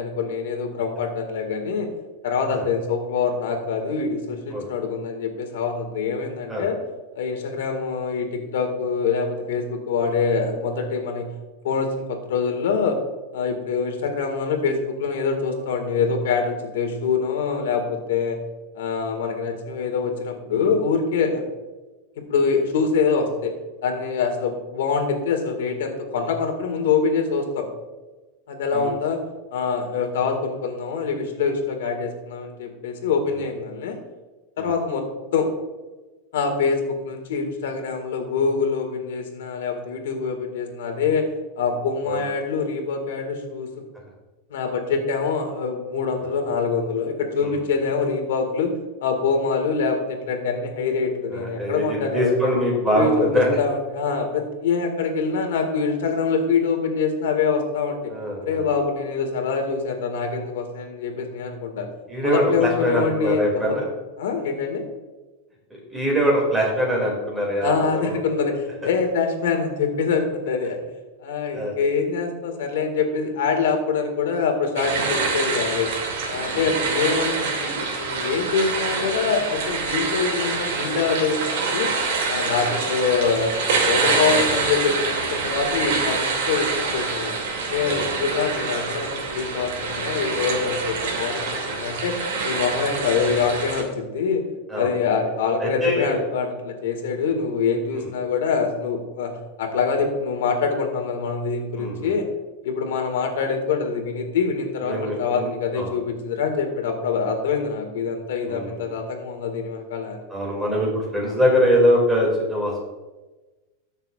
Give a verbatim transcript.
అనుకో నేనేదో భ్రమపడ్డానులే గానీ, తర్వాత అర్థమైంది సూపర్ పవర్ నాకు కాదు, వీడికి ఓకే. సృష్టించినోడికుందని జెప్పేసి అర్థమవుతుంది. ఏమైందంటే ఆ! ఆహ్, ఇన్‌స్టాగ్రాము, ఈ టిక్‌టాకు లేపోతే ఫేస్‌బుక్ వాడే మొదటి మన ఫోనొచ్చిన కొత్త రోజుల్లో ఆహ్, ఇప్పుడు ఇన్‌స్టాగ్రామ్‌లోనో, ఫేస్‌బుక్‌లోనో ఏదో ఒకటి చూస్తా ఉంటే ఏదో ఒక యాడ్ వచ్చిద్ది. షూనో లేపోతే ఆహ్, మనకి నచ్చినవి ఏదో వచ్చినప్పుడు ఊరికే ఇప్పుడు షూస్ ఏదో వస్తాయి. దాన్ని అసలు బావుండిద్ది. అసలు రేట్ ఎంత కొన్నా కొనకపోయినా ముందు ఓపెన్ చేసి చూస్తాం. అదెలా హ్మ్. ఉందా? ఆహ్, తర్వాత కొనుక్కుందాము. విష్‌లో గిష్‌లోకి యాడ్ చేసుకుందాం అని చెప్పేసి ఓపెన్ చేయంగాల్నే హ్మ్. తర్వాత మొత్తం ఆ ఫేస్‌బుక్ నుంచి ఇన్‌స్టాగ్రామ్‌లో, గూగుల్ ఓపెన్ చేసినా, లేపోతే యూట్యూబ్ ఓపెన్ చేసినా అదే ఆహ్, పూమా ఆ! యాడ్‌లు, రీబాక్ యాడ్‌లు, షూస్. నా బడ్జెట్ ఏమో ఆహ్, మూడు వందలు నాలుగు వందలు ఇక్కడ హ్మ్. చూపించేదేమో రీబాక్‌లు, ఆహ్, పూమాలు లేపోతే ఇట్లాంటియన్నీ హై రేట్‌లు. ఆ! నేను ఎక్కడ ఇది ఇది కొంటాను అవి? తీసుకోండి మీకు ఇవి బాగుంటుందని. చూపిస్తా ఉంటే ఆ! ప్రతి ఏ ఎక్కడికెళ్ళినా నాకు ఇన్‌స్టాగ్రామ్‌లో ఫీడ్ ఓపెన్ చేసినా అవే వస్తా ఉంటాయి. ఆ! అరే ఆ! బాబు! నేనేదో సరదాగా చూసానురా నాకెందుకొస్తున్నాయని చెప్పేసి నేను అనుకుంటా. ఈడెవడు మొదట్లో ఏమో ఫ్లాష్ మ్యాన్ కొనేవాడిని అనుకున్నారా ఒక ఎప్పుడన్నా? ఆ! ఏంటండి? ఈడెవడో ఫ్లాష్ మ్యాన్ అని అనుకున్నారా ఆ! అదే ఎప్పుడన్నా? అనుకున్నది. ఏయ్! ఫ్లాష్ మ్యాన్ అని చెప్పేసి అనుకున్నది. ఆహ్, ఆ! ఇంక ఏం చేస్తాం సర్లే అని చెప్పేసి యాడ్‌లు ఆపుకోవడానికి కూడా అప్పుడు స్టార్టింగ్‌లో వచ్చేవి కాదు. అంటే నేను ఈ నేను ఏం చేసినా కూడా కొంచెం చూసేవాడినైనా, చూసేవాళ్ళైనా కానీ ఆహ్, నాకసలు సూపర్ పవర్ ఉందని చెప్పేసి తెలిసిన తర్వాత ఈ నా ఫ్రెండ్స్‌తో చెప్పుకోవడం. "ఏ చూడరా నేను అంతకన్నా స్క్రీన్ వాడుతున్నాను. ఇది చూడండి ఎంత బాగుందనిపిస్తుంది" అంటే "నీ మొహం ఏంటి అదే దాంట్లోనే వచ్చిద్ది. అది అవును. ఆహ్, అయితే ఆల్గోరిథమే అట్ వాడట్లా చేసాడు. నువ్వు ఏం హ్మ్. చూసినా గూడా అసలు ఆహ్, అట్లా గాదు ఇప్పుడు నువ్వు మాట్లాడుకుంటున్నాం గదా! మనం దీని హ్మ్. గురించి. హ్మ్. ఇప్పుడు మనం మాట్లాడేది కూడా అది వినిద్ది. వినిన తర్వాత విన్ మళ్ళీ విన్ తర్వాత విన్ నీకదే అవును. చూపిచ్చిదిరా అని చెప్పాడు. అప్పుడు అర్థమైంది నాకు. ఇదంతా ఇది హ్మ్. ఇంత తతంగం ఉందా దీని వెనకాల అని. అవును. మనం ఇప్పుడు ఫ్రెండ్స్ దగ్గర ఏదో ఒక చిన్న వస్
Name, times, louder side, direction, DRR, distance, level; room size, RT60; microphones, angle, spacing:
voice 1, 0.0-1.9 2.2-6.8 7.2-11.3 11.6-13.0 13.3-18.4 18.7-21.4 22.2-23.5 23.8-27.7 28.5-29.2 29.5-34.0 34.6-35.1 35.3-35.5 36.3-41.3 41.6-43.8 44.5-52.4 52.9-58.1 58.4-61.9 62.2-63.8 64.2-64.9 67.6-70.8 71.2-75.9 76.3-81.9 82.3-87.4 87.7-94.4 94.7-102.3 102.6-110.2, left 5 dB, 90° left, 4 dB, 2.0 m, -25 dB
voice 2, 51.3-53.6 58.1-58.7 62.1-63.9 65.7-67.7 68.0-68.2 71.5-71.8 75.0-75.3 76.5-76.7 84.3-84.7 87.9-88.1 94.7-94.9 95.6-96.2 97.9-98.1 101.7-102.1 104.8-106.0 108.5-108.8 110.3-112.8, equal, 5° right, -3 dB, 2.5 m, -23 dB
sound 1, 74.8-93.8, right 4 dB, 75° right, 2.5 m, -26 dB
19.5 x 6.6 x 2.5 m, 1.2 s
supercardioid pair, 175°, 0 cm